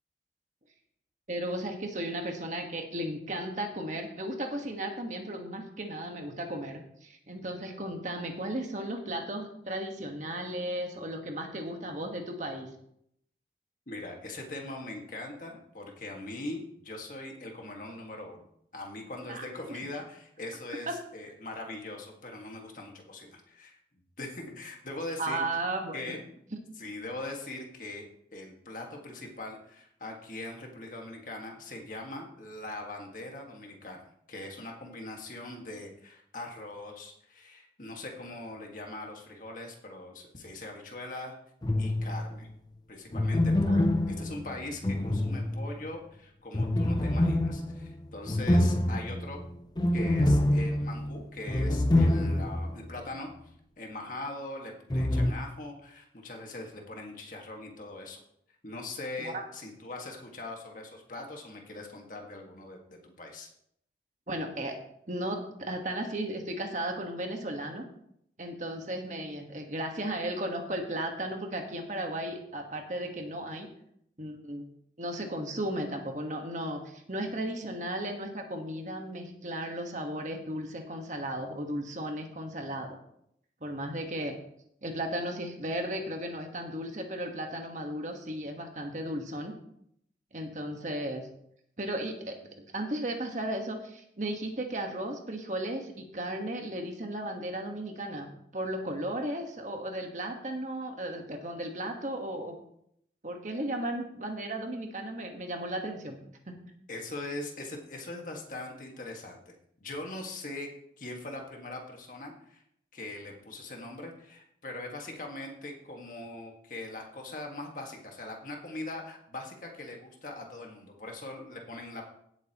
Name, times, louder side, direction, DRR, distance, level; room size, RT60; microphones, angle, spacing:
voice 1, 1.3-12.7 19.3-19.4 20.9-21.0 25.2-26.2 43.7-44.0 59.2-59.4 64.3-64.8 65.1-67.9 68.4-73.7 74.2-74.6 75.0-83.0 83.6-84.4 84.8-89.6 90.3-91.3 91.8-102.6 103.2-106.2 106.4-106.6, right 1 dB, 40° right, 3 dB, 1.5 m, -35 dB
voice 2, 13.9-18.4 18.7-23.8 24.2-25.4 25.9-26.2 26.8-28.1 28.3-34.0 34.3-41.4 41.8-42.5 42.9-49.4 49.9-53.3 53.8-58.2 58.6-63.5 106.9-109.5 109.8-110.7 111.0-112.6 112.9-122.0, left 2 dB, 45° left, 1 dB, 1.8 m, -41 dB
sound 1, 41.6-42.4 43.1-45.9 46.5-52.8 53.0-53.1 54.9-55.3, left 1 dB, 25° left, 0.5 m, -26 dB
17.0 x 8.0 x 3.0 m, 0.72 s
head